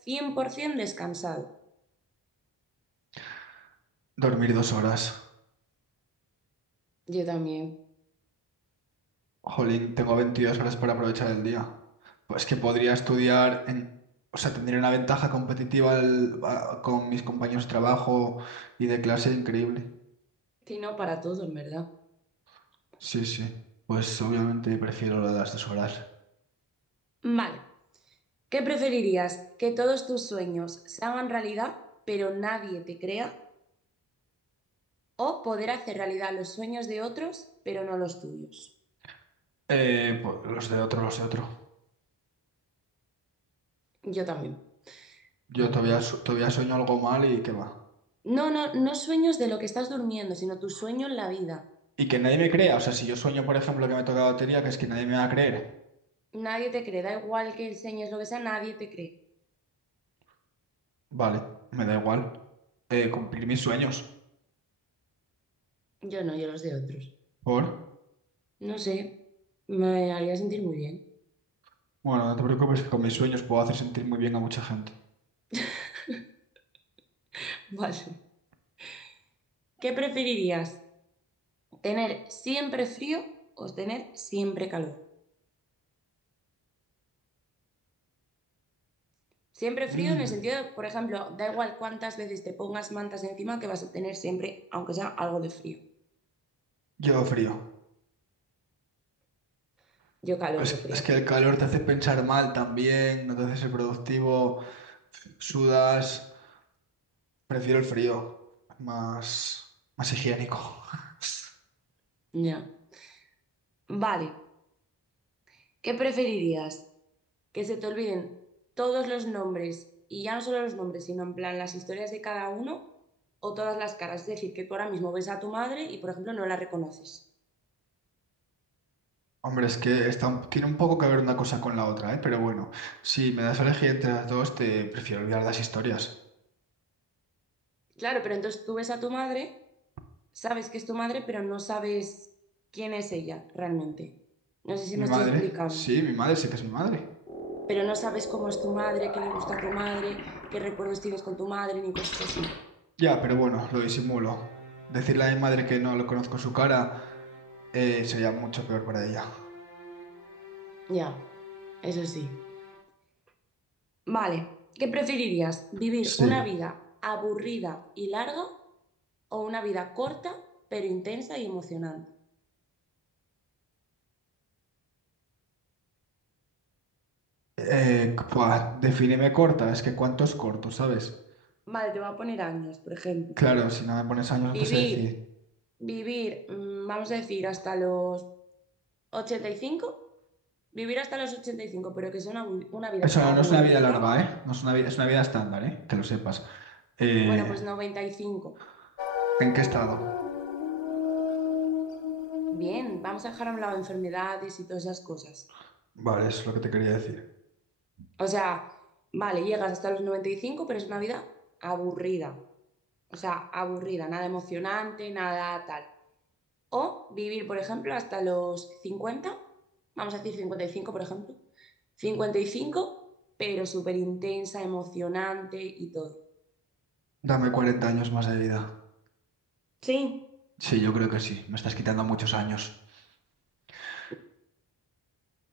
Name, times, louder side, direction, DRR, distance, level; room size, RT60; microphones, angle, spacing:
voice 1, 0.1-1.5 7.1-7.7 20.7-21.9 27.2-27.6 28.5-31.7 32.1-33.3 35.2-38.7 44.0-44.6 44.9-45.2 45.6-46.0 48.2-51.6 56.3-59.1 66.0-67.1 68.6-69.1 69.7-71.0 75.5-76.2 77.3-78.2 78.8-79.1 79.8-80.7 81.8-83.3 83.6-85.0 89.6-95.8 100.2-101.0 112.3-113.2 113.9-114.3 115.8-116.8 117.5-118.3 118.8-119.8 120.1-122.8 123.4-127.2 138.0-139.5 140.4-142.1 142.7-144.1 144.6-145.9 147.7-152.5 160.9-161.2 161.8-162.4 164.1-164.5 164.8-166.7 167.0-168.5 169.3-170.4 170.7-172.0 181.7-183.3 184.5-185.0 185.8-188.2 189.1-189.9 190.7-194.0 197.2-198.5 202.5-205.4 208.2-208.6 209.1-211.2 211.6-212.4 213.1-215.8 216.7-219.4 220.0-221.2 221.6-221.7 222.0-222.9 223.4-226.1 229.8-230.2, right 2 dB, ahead, 7 dB, 0.3 m, -32 dB
voice 2, 3.1-3.6 4.2-5.2 9.5-11.7 12.3-13.8 14.3-19.8 23.0-23.5 23.9-26.0 39.7-41.5 45.5-47.7 52.0-55.6 61.1-61.4 61.7-62.2 62.9-64.0 67.5-67.7 72.0-74.8 89.9-90.3 97.0-97.6 100.6-104.9 105.4-106.2 107.5-108.2 108.8-109.6 110.0-111.5 129.4-136.1 145.0-145.4 145.7-147.0 153.0-154.4 154.9-157.2 157.7-159.4 166.0-166.3 177.6-181.1 183.4-185.1 193.0-197.6 199.4-200.0 205.5-205.7 206.0-207.2 227.2-228.7 230.6-232.7 233.7-234.1, right 4 dB, 65° right, 8 dB, 0.7 m, -26 dB
sound 1, 147.3-152.5, left 2 dB, 15° left, 2.2 m, -34 dB
sound 2, 153.6-162.8, left 1 dB, 40° right, 2.4 m, -46 dB
sound 3, 199.0-203.8, left 9 dB, 80° left, 0.6 m, -31 dB
8.9 x 5.1 x 2.3 m, 0.80 s
wide cardioid pair, 60°, 43 cm